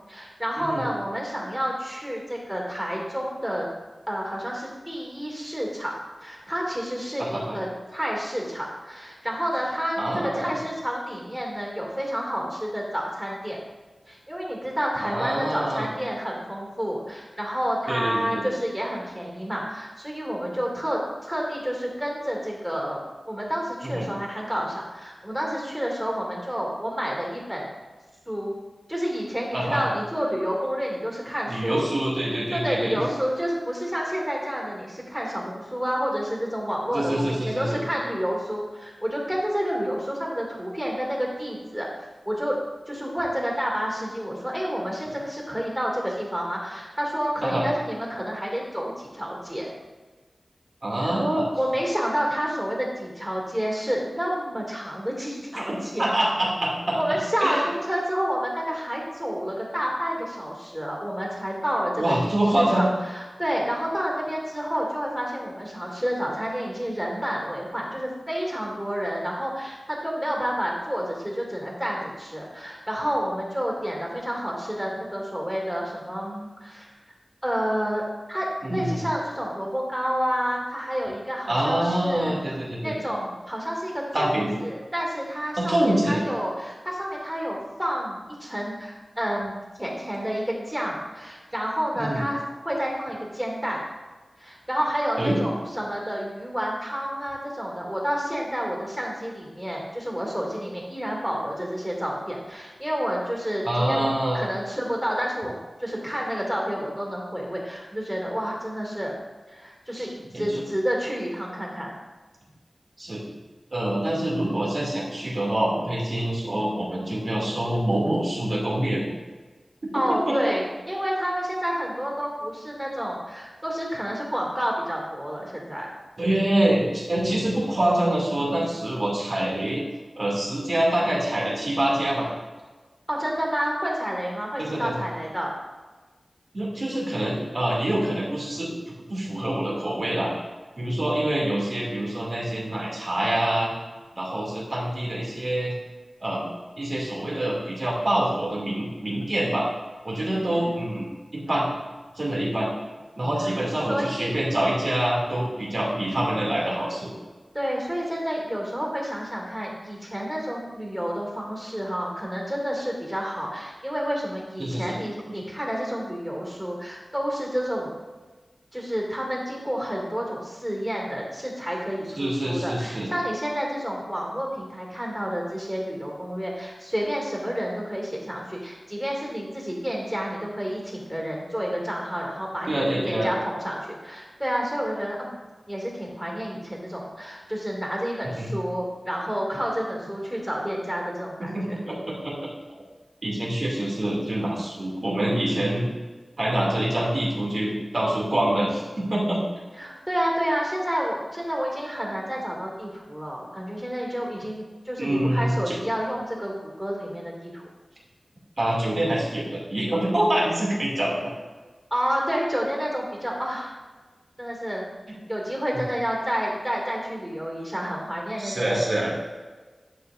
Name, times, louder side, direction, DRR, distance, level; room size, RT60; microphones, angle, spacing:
voice 1, 0.1-3.7 4.1-5.9 6.2-13.6 14.1-27.7 28.3-28.6 28.9-31.9 32.5-41.9 42.3-42.6 42.9-49.7 51.0-51.2 51.6-56.1 56.9-76.9 77.4-78.0 78.3-82.5 82.8-93.8 94.4-109.1 109.5-110.1 110.3-111.9 119.9-125.9 133.1-135.5 150.2-150.8 153.9-154.4 157.5-167.9 168.7-185.4 185.7-191.8 199.8-207.7 211.9-213.7 214.4-214.9 215.3-219.1, equal, 10° right, -2 dB, 2.2 m, -29 dB
voice 2, 7.2-7.6 10.0-10.5 15.0-15.9 17.9-18.5 23.8-24.1 29.5-29.9 31.5-33.0 36.9-37.8 47.4-47.7 50.8-51.5 55.7-57.0 57.4-57.7 62.0-62.9 78.6-79.0 81.5-82.9 84.1-84.5 85.6-86.2 91.9-92.2 95.2-95.4 103.6-104.4 110.0-110.1 110.3-110.6 113.0-113.2 113.7-119.1 120.3-120.5 126.2-129.8 130.2-132.3 134.6-135.0 136.5-138.7 139.1-140.3 140.8-143.7 144.1-145.7 146.2-146.5 146.8-149.7 150.0-151.7 152.2-152.7 153.2-157.1 164.6-164.9 172.2-173.1 182.7-183.3 188.4-188.5 191.4-192.5 193.2-195.9 196.4-199.4 205.0-205.8 208.6-211.2 215.7-215.8 218.4-219.1, right 1 dB, 65° right, -4 dB, 2.3 m, -25 dB
10.5 x 6.9 x 2.5 m, 1.3 s
wide cardioid pair, 70°, 0 cm